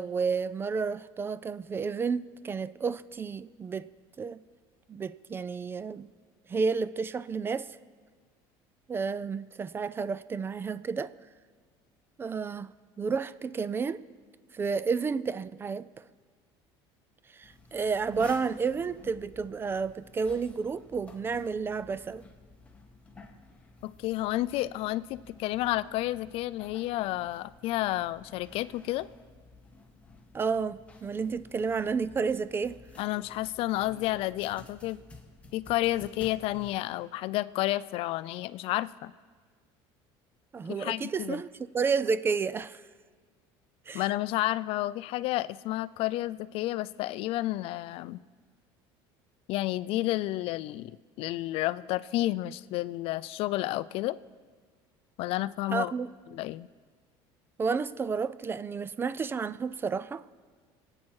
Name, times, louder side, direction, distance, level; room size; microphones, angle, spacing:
voice 1, 0.0-3.9 4.2-4.4 4.9-6.1 6.5-7.8 8.9-11.1 12.2-14.0 14.5-16.0 17.3-22.2 30.3-32.8 40.5-41.5 41.7-42.8 43.9-44.0 55.7-56.1 57.6-60.2, right 5 dB, 20° right, 0.3 m, -31 dB
sound 1, 17.4-36.8, left 3 dB, 10° left, 1.5 m, -52 dB
voice 2, 23.8-29.1 33.0-35.0 35.5-39.1 40.8-41.4 43.9-48.2 49.5-54.2 55.2-55.9 56.3-56.7, left 16 dB, 60° left, 0.4 m, -31 dB
sound 2, 33.7-34.2 36.5-37.2, equal, 90° right, 4.1 m, -53 dB
24.0 x 8.7 x 4.8 m
cardioid pair, 130°, 11 cm